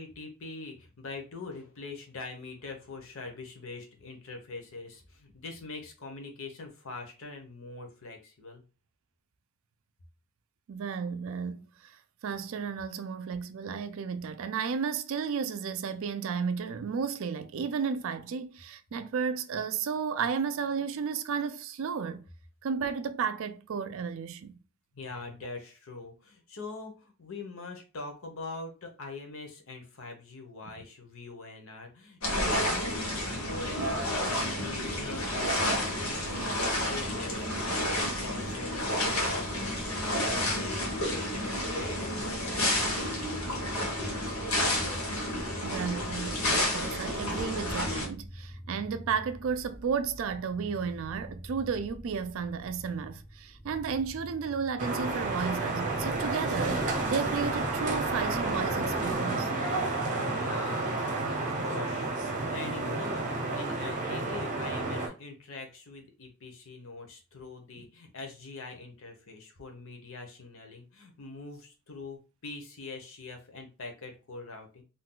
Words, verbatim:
T T P by two replace diameter for service-based interfaces. This makes communication faster and more flexible. Well, well, faster and also more flexible. I agree with that. And I M S still uses this I P N diameter mostly, like even in five G networks. Uh, so I M S evolution is kind of slower compared to the packet core evolution. Yeah, that's true. So we must talk about I M S and five G voice V O N R. So V O N R means uh, very different from voice over I P. It means integrated identity management. Well, yes, I agree with your point. And the packet core supports that the V O N R through the U P F and the S M F, and the ensuring the low latency for voice as well. So together, they create a true five G voice experience. And you know, in L T E, I M S interacts with E P C nodes through the S G I interface for media signaling, moves through P C S C F and packet core routing.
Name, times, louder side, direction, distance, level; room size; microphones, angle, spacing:
voice 1, 0.0-8.6 24.9-37.5 37.8-44.2 59.9-62.1 62.5-74.8, left 3 dB, 70° left, 0.8 m, -43 dB
voice 2, 10.7-12.0 12.2-22.2 22.6-24.5 45.6-59.5 67.8-67.9, right 6 dB, 65° right, 0.4 m, -33 dB
sound 1, 32.2-48.1, left 1 dB, 85° left, 1.1 m, -30 dB
sound 2, 39.9-59.2, equal, 5° left, 0.5 m, -46 dB
sound 3, 54.8-65.1, right 2 dB, 35° right, 0.7 m, -31 dB
2.6 x 2.3 x 3.7 m
head